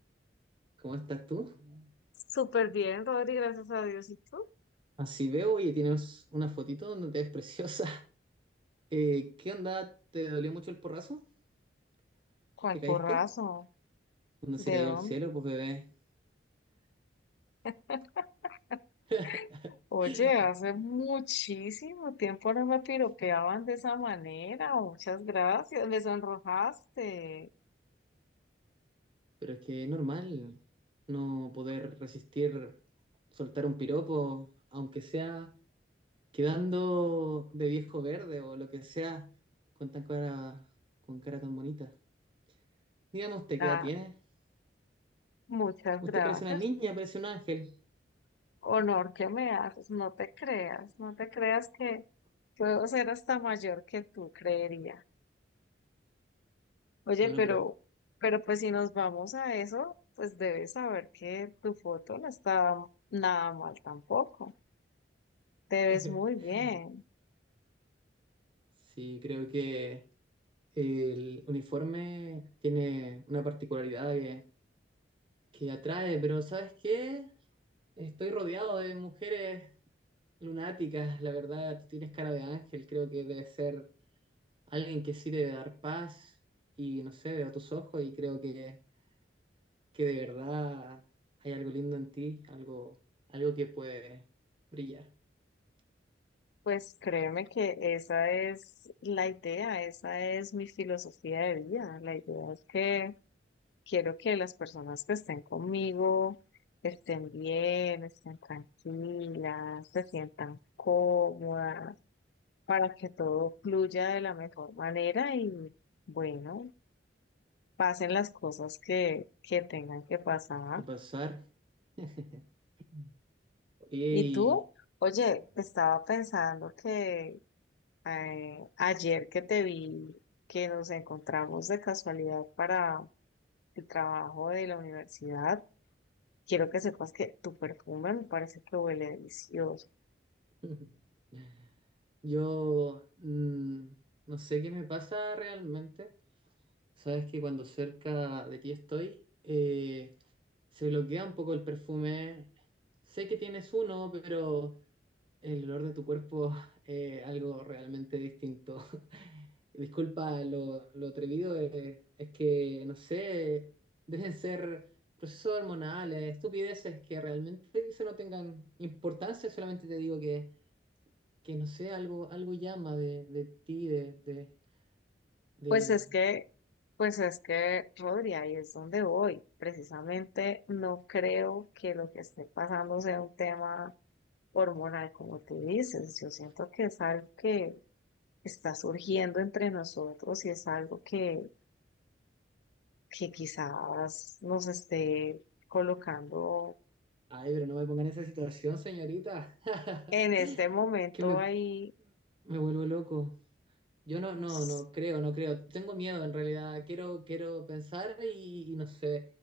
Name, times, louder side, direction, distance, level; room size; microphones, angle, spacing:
voice 1, 0.8-1.9 5.0-8.0 8.9-11.2 12.7-13.2 14.4-15.8 19.1-19.7 20.0-20.3 29.4-30.6 31.1-32.7 33.3-35.5 36.3-39.3 39.8-40.6 41.1-41.9 43.1-44.1 46.0-47.7 57.2-57.6 65.9-66.2 66.5-66.7 69.0-70.0 70.8-74.4 75.5-77.3 78.0-79.7 80.4-83.8 84.7-86.3 86.8-88.8 89.9-91.0 91.4-93.0 93.3-94.2 94.7-95.1 120.8-121.4 122.0-122.4 122.9-123.0 123.9-124.6 128.3-128.4 140.6-140.9 141.3-141.7 142.2-143.9 144.3-146.1 147.0-149.1 149.4-150.1 150.7-152.5 153.1-154.7 155.4-159.5 159.7-163.6 164.1-164.8 165.2-170.5 171.4-174.5 175.6-175.9 197.3-200.6 201.2-201.4 202.5-203.3 204.1-209.2, right 2 dB, 30° right, 0.7 m, -36 dB
voice 2, 2.3-4.5 12.6-13.7 14.7-15.1 17.6-18.8 19.2-19.5 19.9-27.5 43.6-43.9 45.5-46.6 48.6-52.0 52.6-55.0 57.1-57.7 58.2-64.5 65.7-67.0 96.7-98.6 99.0-103.1 103.9-106.4 106.8-112.0 112.7-115.7 116.1-116.7 117.8-120.8 124.1-124.6 125.0-127.4 128.1-130.2 130.5-133.1 133.8-135.6 136.5-139.8 175.7-176.5 177.0-183.9 184.5-187.8 188.4-191.5 193.1-195.4 195.7-196.7 200.1-201.9 204.4-204.6, left 6 dB, 65° left, 0.3 m, -32 dB
12.5 x 4.5 x 5.2 m
head